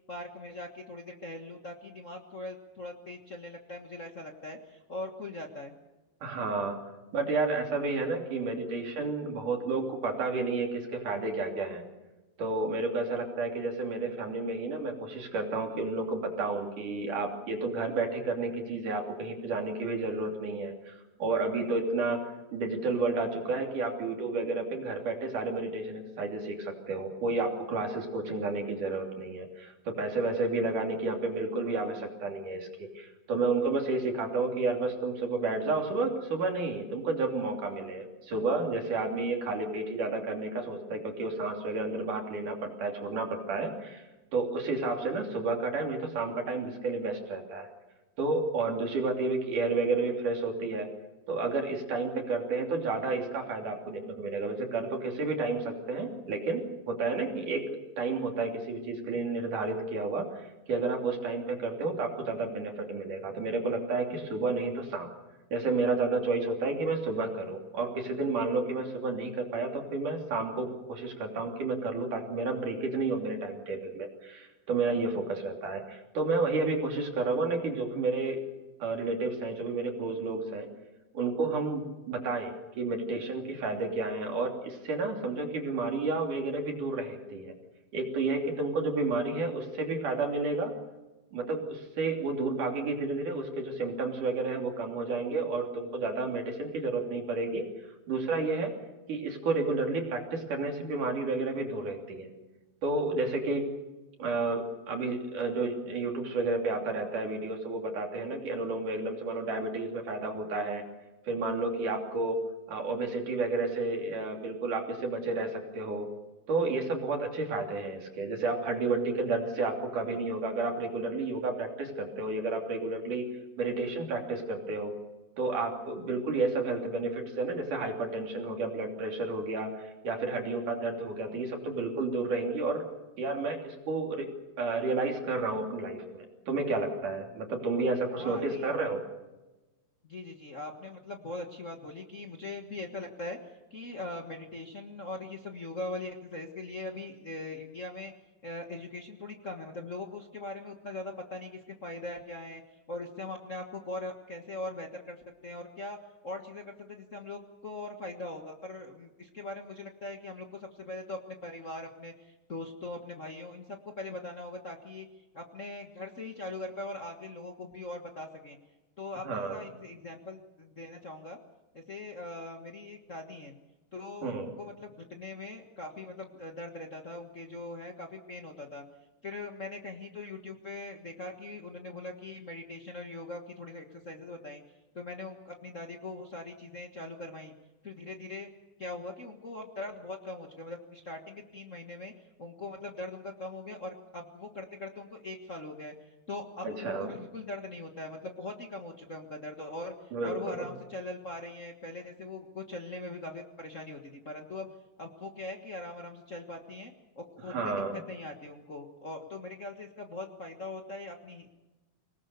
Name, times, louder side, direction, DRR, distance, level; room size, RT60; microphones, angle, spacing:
voice 1, 0.1-5.7 138.2-138.7 140.0-143.4 143.7-148.1 148.4-152.6 152.9-156.0 156.2-165.1 165.3-168.6 169.0-171.4 171.7-173.6 173.9-178.8 179.2-184.6 184.9-187.5 187.8-188.5 188.8-192.1 192.4-195.9 196.3-204.7 205.0-207.8 208.1-211.5, left 2 dB, 60° left, 2 dB, 0.8 m, -41 dB
voice 2, 6.2-6.8 7.1-11.8 12.4-22.2 22.5-44.0 44.3-47.7 48.2-50.9 51.3-57.7 58.0-60.4 60.7-65.1 65.5-78.4 78.8-80.7 81.1-87.5 87.9-90.7 91.3-97.7 98.1-98.7 99.1-102.3 102.8-103.7 104.2-110.8 111.3-112.4 112.7-116.1 116.5-123.3 123.6-124.9 125.4-132.8 133.2-134.3 134.6-139.0 169.2-169.6 174.2-174.6 196.6-197.1 200.1-200.7 207.5-208.0, right 3 dB, 60° right, 2 dB, 4.5 m, -31 dB
24.5 x 19.5 x 6.9 m, 1.1 s
omnidirectional pair, 4.1 m